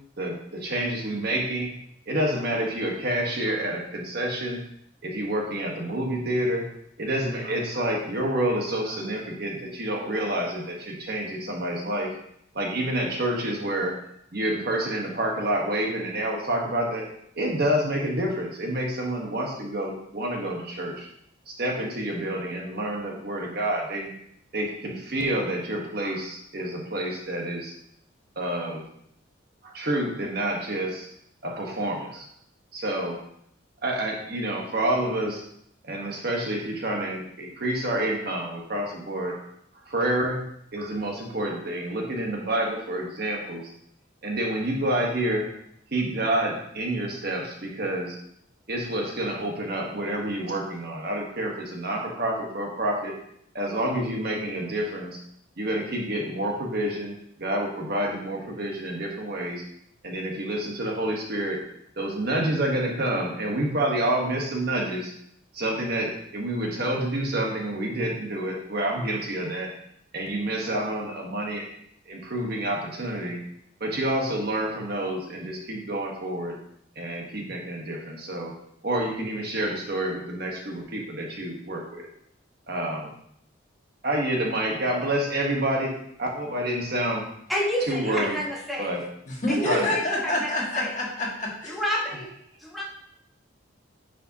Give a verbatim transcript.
the, the changes we're making. It doesn't matter if you're a cashier at a concession, if you're working at the movie theater. It doesn't matter. It's like your role is so significant that you don't realize it, that you're changing somebody's life. Like even at churches where you're the person in the parking lot waving and they always talk about that, it does make a difference. It makes someone who wants to go, want to go to church, step into your building and learn the word of God. They they can feel that your place is a place that is uh, truth and not just a performance. So, I, I, you know, for all of us, and especially if you're trying to increase our income across the board, prayer is the most important thing. Looking in the Bible for examples. And then when you go out here, keep God in your steps, because it's what's going to open up whatever you're working on. I don't care if it's a not-for-profit or a profit. As long as you're making a difference, you're going to keep getting more provision. God will provide you more provision in different ways. And then if you listen to the Holy Spirit, those nudges are going to come. And we probably all missed some nudges. Something that if we were told to do something and we didn't do it. Well, I'm guilty of that. And you miss out on a money improving opportunity. But you also learn from those and just keep going forward and keep making a difference. So, or you can even share the story with the next group of people that you work with. Um, I yield the mic. God bless everybody. I hope I didn't sound and you too wordy. And you had nothing to say. And you had nothing to say. Drop it.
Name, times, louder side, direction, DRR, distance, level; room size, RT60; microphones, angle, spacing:
voice 1, 0.2-1.7 2.1-4.6 5.0-6.6 7.0-12.1 12.5-14.0 14.3-17.0 17.3-21.1 21.5-24.1 24.5-27.7 28.4-28.8 29.6-31.1 31.4-32.3 32.7-33.2 33.8-35.4 35.8-39.4 39.9-40.4 40.7-43.7 44.2-45.5 45.9-48.2 48.7-53.1 53.5-55.2 55.6-57.1 57.4-59.6 60.0-61.6 62.0-65.1 65.5-69.7 70.1-71.6 72.1-73.4 73.8-76.5 76.9-78.5 78.8-82.1 82.7-83.1 84.0-85.9 86.2-87.2 87.9-88.4 88.8-89.0 89.6-89.9, right 1 dB, 50° right, 0 dB, 1.3 m, -28 dB
voice 2, 87.5-88.9 89.5-90.9 91.7-92.3 92.6-92.9, equal, ahead, -4 dB, 1.4 m, -29 dB
voice 3, 89.3-91.8, left 1 dB, 40° left, -4 dB, 1.9 m, -27 dB
9.8 x 5.0 x 2.9 m, 0.72 s
head